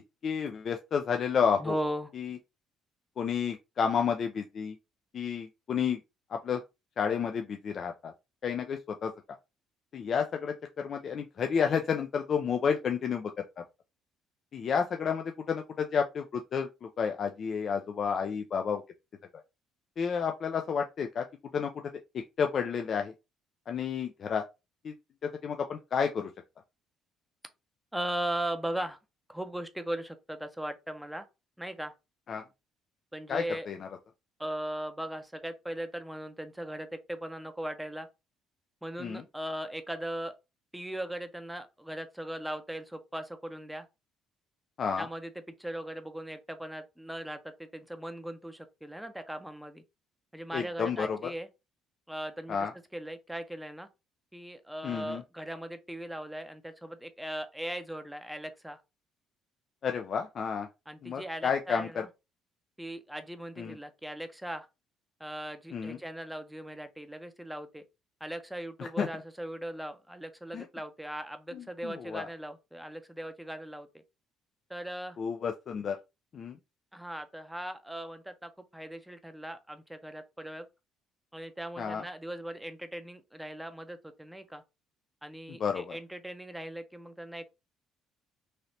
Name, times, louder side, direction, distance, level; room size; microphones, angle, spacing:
voice 1, 0.2-1.7 2.2-2.4 3.2-4.8 5.1-6.0 6.3-6.6 7.0-8.1 8.4-9.1 9.9-13.3 14.5-18.8 20.0-21.2 21.5-21.7 22.4-23.1 23.7-24.4 24.8-24.9 25.2-26.3 32.3-32.4 33.3-33.8 39.0-39.2 44.8-45.1 50.5-51.2 52.5-52.7 54.8-55.2 59.8-60.7 61.0-62.1 63.6-63.8 65.7-66.0 69.0-69.1 70.5-70.6 71.5-72.3 75.2-76.0 76.3-76.6 81.8-82.0 85.6-86.0, left 6 dB, 50° left, 0.4 m, -31 dB
voice 2, 1.6-2.1 27.9-29.0 29.3-31.2 31.6-31.9 33.1-33.7 34.4-38.1 38.8-40.3 40.7-43.9 45.0-45.3 45.6-49.8 50.3-51.5 52.1-52.6 52.9-53.9 54.3-58.8 60.9-62.1 62.8-64.7 65.2-67.8 68.2-74.0 74.7-75.2 76.9-80.7 81.3-84.6 85.2-87.5, right 1 dB, 5° right, 0.5 m, -38 dB
3.2 x 2.8 x 2.6 m
supercardioid pair, 80°, 0 cm